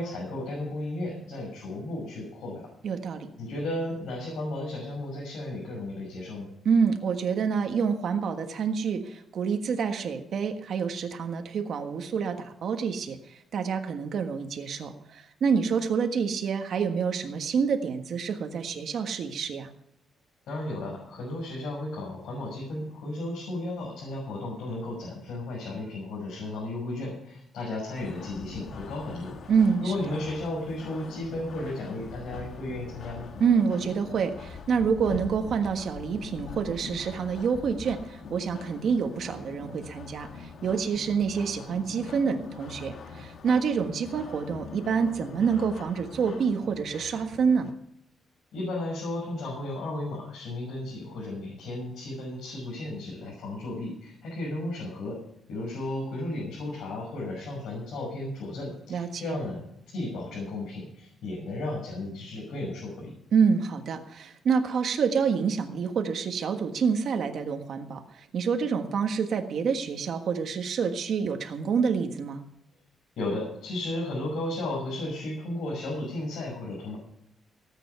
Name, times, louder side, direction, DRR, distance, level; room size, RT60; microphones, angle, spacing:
voice 1, 0.0-2.7 3.4-6.5 20.4-29.4 29.8-33.3 48.5-55.2 55.5-63.1 73.2-77.0, left 1 dB, 75° left, -3 dB, 6.2 m, -34 dB
voice 2, 2.8-3.3 6.6-19.7 29.5-30.2 33.4-47.7 58.9-59.4 63.3-72.4, right 6 dB, 55° right, 6 dB, 1.5 m, -27 dB
sound 1, 27.9-47.7, left 5 dB, 55° left, 1.4 m, -43 dB
18.5 x 9.1 x 5.7 m, 0.73 s
cardioid pair, 160°, 0 cm